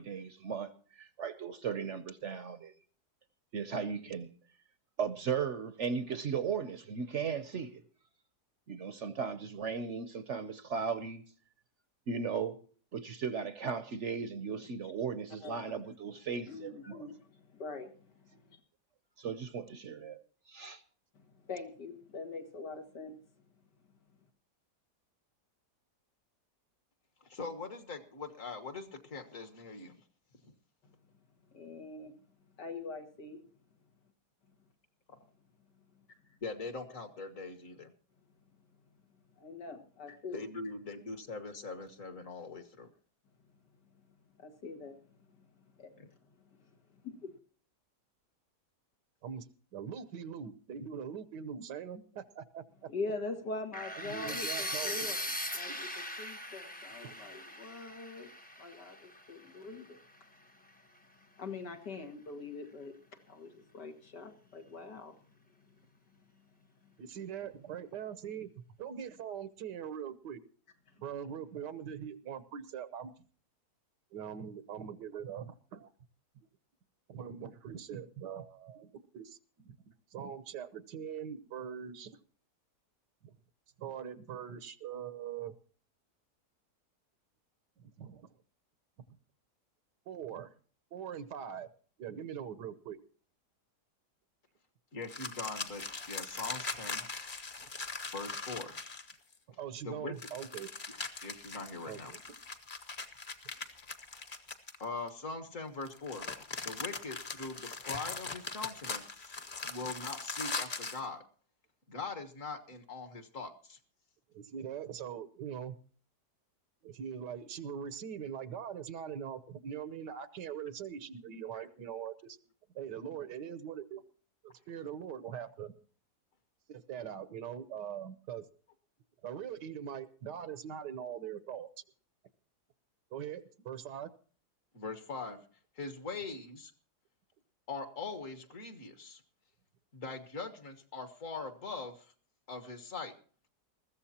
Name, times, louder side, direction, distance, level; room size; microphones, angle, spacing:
voice 1, 0.0-2.7 3.5-4.3 5.0-7.8 8.7-11.2 12.1-12.6 12.9-17.0 19.2-20.2 20.5-20.8, right 6 dB, 55° right, 0.9 m, -36 dB
voice 2, 16.4-18.6 21.1-23.2 31.5-32.2 32.6-33.4 36.3-36.4 39.4-40.5 44.4-45.0 45.3-45.5 45.8-45.9 46.5-47.3 52.9-55.3 55.5-58.3 58.6-60.0 61.4-65.2 66.8-66.9, left 3 dB, 85° left, 2.6 m, -43 dB
voice 3, 27.2-30.0 30.4-30.5 36.4-37.9 40.3-42.9 46.0-46.1 94.9-95.8 96.1-97.1 98.1-98.8 99.8-100.1 101.2-102.1 103.5-103.6 104.8-106.3 106.6-109.4 109.6-111.2 111.9-113.8 121.5-121.7 134.7-135.4 135.8-136.7 137.7-139.2 139.9-142.1 142.5-143.1, left 3 dB, 50° left, 1.8 m, -42 dB
voice 4, 49.7-52.9 54.0-55.1 55.7-55.8 57.0-57.1 67.0-68.5 68.8-70.4 71.0-73.1 74.1-75.9 77.1-79.4 79.6-79.8 80.1-82.2 83.2-83.3 83.8-85.5 87.8-88.3 89.1-89.2 90.1-90.5 90.9-91.7 92.0-93.0 97.6-97.7 99.5-100.7 101.8-102.2 114.3-115.7 116.8-122.4 122.7-124.0 124.4-125.7 126.7-128.4 129.2-131.7 133.1-134.1, right 8 dB, 90° right, 1.6 m, -42 dB
sound 1, 53.7-59.6, equal, 10° left, 0.6 m, -39 dB
sound 2, 95.0-99.3 100.2-105.1 105.8-111.0, left 4 dB, 35° left, 1.2 m, -41 dB
21.0 x 15.0 x 2.8 m
omnidirectional pair, 1.8 m